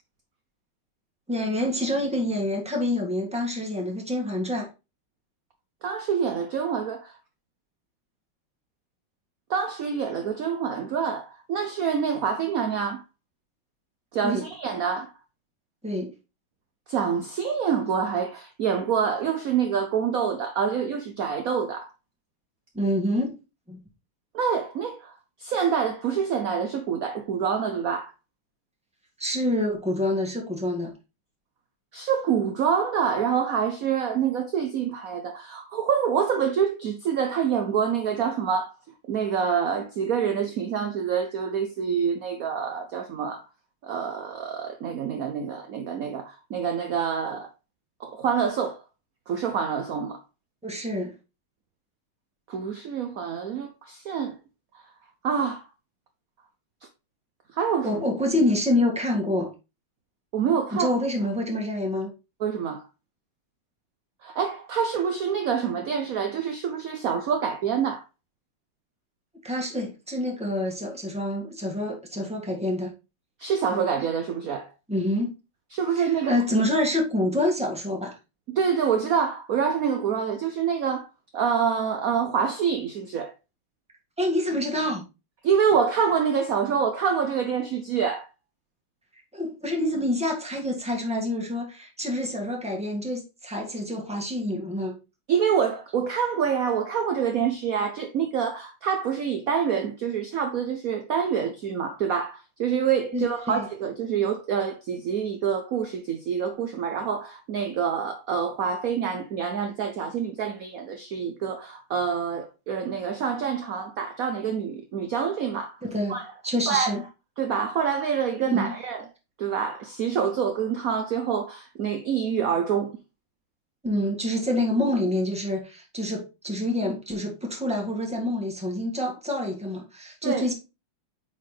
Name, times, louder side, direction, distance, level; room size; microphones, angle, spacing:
voice 1, 1.3-4.7 14.2-14.4 15.8-16.1 22.7-23.4 23.7-23.8 29.2-30.9 50.6-51.1 57.8-59.5 60.7-62.1 69.4-72.9 74.9-75.3 76.0-78.2 84.2-85.0 89.3-95.0 103.1-103.7 115.9-116.2 116.4-117.0 118.5-118.7 123.8-130.5, left 1 dB, 5° right, 1.4 m, -27 dB
voice 2, 5.8-7.1 9.5-13.0 14.1-15.1 16.9-21.9 24.3-25.1 25.4-28.1 31.9-38.7 39.1-43.4 43.8-47.5 48.0-48.8 49.3-50.2 52.5-54.4 55.2-55.6 57.5-58.0 60.3-60.9 62.4-62.8 64.2-68.0 73.4-74.7 75.7-76.4 78.5-81.1 81.3-83.3 85.4-88.3 95.3-115.8 116.1-116.3 116.7-116.9 117.4-119.1 119.4-122.9 130.2-130.5, right 7 dB, 60° right, 0.9 m, -26 dB
9.3 x 4.2 x 3.2 m
omnidirectional pair, 2.4 m